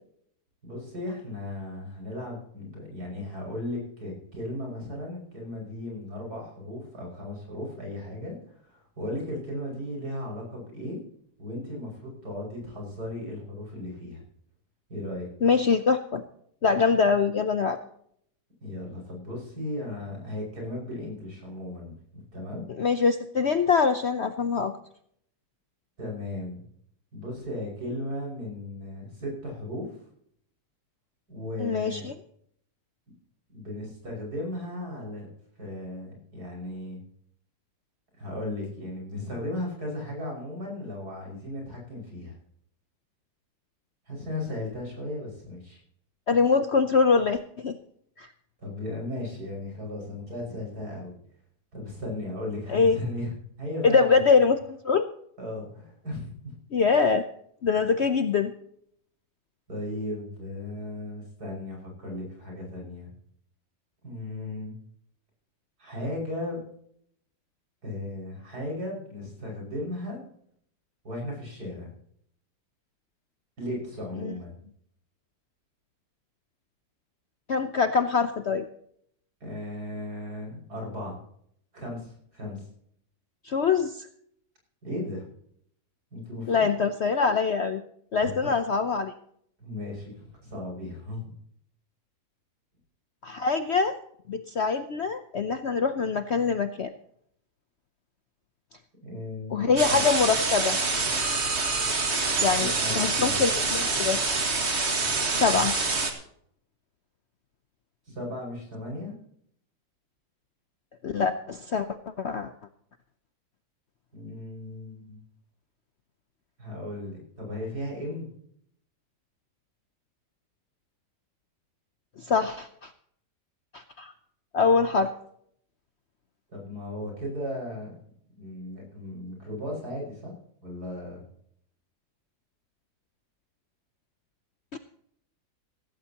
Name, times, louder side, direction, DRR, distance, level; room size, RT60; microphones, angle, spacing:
voice 1, 0.6-8.4 8.6-11.0 11.4-14.2 14.9-15.3 18.6-22.6 26.0-26.6 27.1-30.0 31.3-32.1 33.5-35.3 35.6-37.0 38.2-42.4 44.1-45.8 48.6-51.2 51.7-53.3 53.6-54.1 55.4-56.5 59.7-63.1 64.0-64.7 65.8-66.6 67.8-70.2 71.0-71.9 73.6-74.5 79.4-81.2 81.7-82.7 84.8-85.2 86.1-86.7 88.2-88.5 89.6-91.2 99.0-100.0 102.6-103.4 108.1-109.1 114.1-115.2 116.6-118.3 126.5-127.9 128.4-130.3 130.6-131.2, left 1 dB, 60° right, 0 dB, 6.4 m, -36 dB
voice 2, 15.4-16.2 16.6-17.8 22.8-24.7 31.6-32.1 46.3-47.8 48.2-48.3 52.7-53.0 53.8-55.1 56.7-57.2 57.6-58.5 74.2-74.3 77.5-78.7 83.4-84.1 86.5-87.8 88.1-89.1 93.2-94.0 94.3-96.9 99.5-100.8 102.4-104.2 105.3-105.7 111.0-111.9 112.2-112.5 122.2-122.9 123.7-124.1 124.5-125.1 134.7-134.8, left 5 dB, 55° left, 9 dB, 0.8 m, -24 dB
sound 1, 99.8-106.1, right 3 dB, 40° right, 2.0 m, -26 dB
16.0 x 15.5 x 2.9 m, 0.66 s
omnidirectional pair, 1.8 m